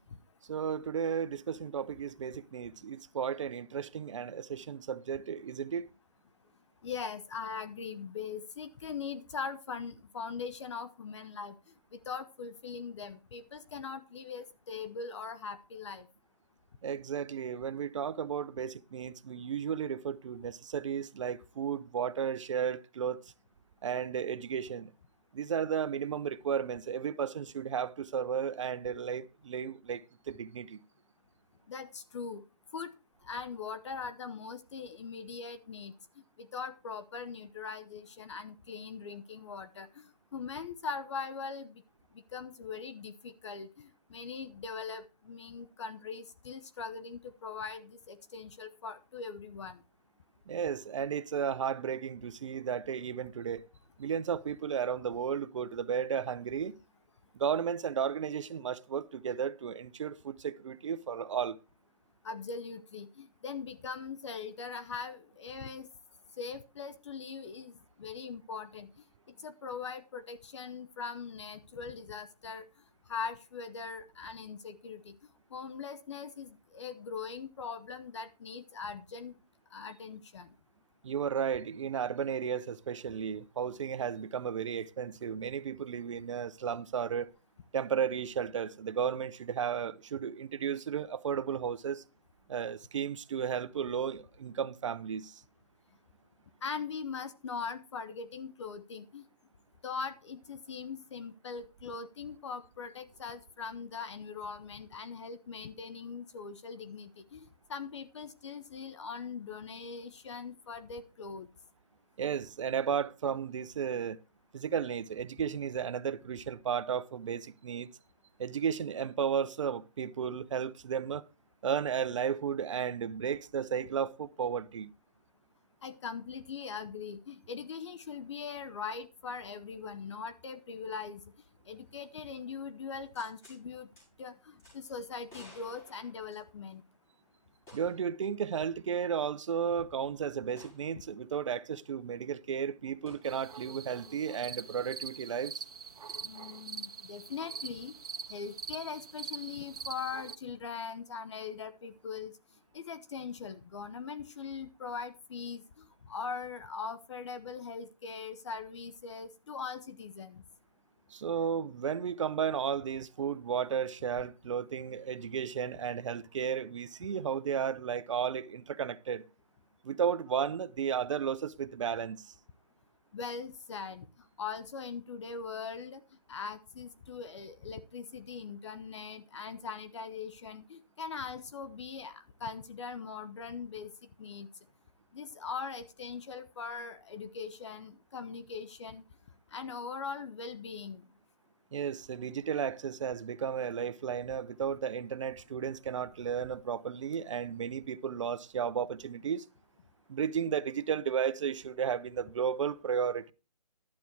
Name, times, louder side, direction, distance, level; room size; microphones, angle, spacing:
voice 1, 0.5-5.9 16.8-23.2 23.8-24.9 25.3-30.8 50.5-53.6 54.0-56.7 57.3-61.6 81.0-87.3 87.7-92.0 92.5-95.4 112.2-114.2 114.5-117.9 118.4-121.3 121.6-124.9 137.7-145.5 161.1-169.2 169.8-172.3 191.7-199.4 200.1-203.3, right 7 dB, 50° right, 0.6 m, -33 dB
voice 2, 6.8-11.5 11.9-16.1 31.7-32.4 32.7-32.9 33.2-35.9 36.4-40.1 40.3-41.8 42.3-49.8 62.2-65.9 66.4-68.9 69.4-72.6 73.1-75.1 75.5-79.3 79.7-80.5 96.6-99.2 99.8-107.4 107.7-111.5 125.8-131.2 131.7-133.9 134.2-136.8 146.2-147.9 148.3-152.3 152.7-155.6 156.1-160.4 173.1-174.1 174.4-176.0 176.3-183.9 184.2-184.5 185.1-189.0 189.5-191.0, left 5 dB, 45° left, 0.8 m, -41 dB
Handgun Clip Magazine Shot, 133.1-133.6 134.0-134.1 134.6-134.8 135.3-136.8 137.7-138.1 138.4-138.5 140.6-140.8 143.1-143.2 146.1-146.2, left 1 dB, 15° left, 6.3 m, -55 dB
sound 1, 143.2-150.3, right 5 dB, 65° right, 1.1 m, -44 dB
11.5 x 8.3 x 4.5 m
hypercardioid pair, 160°, 20 cm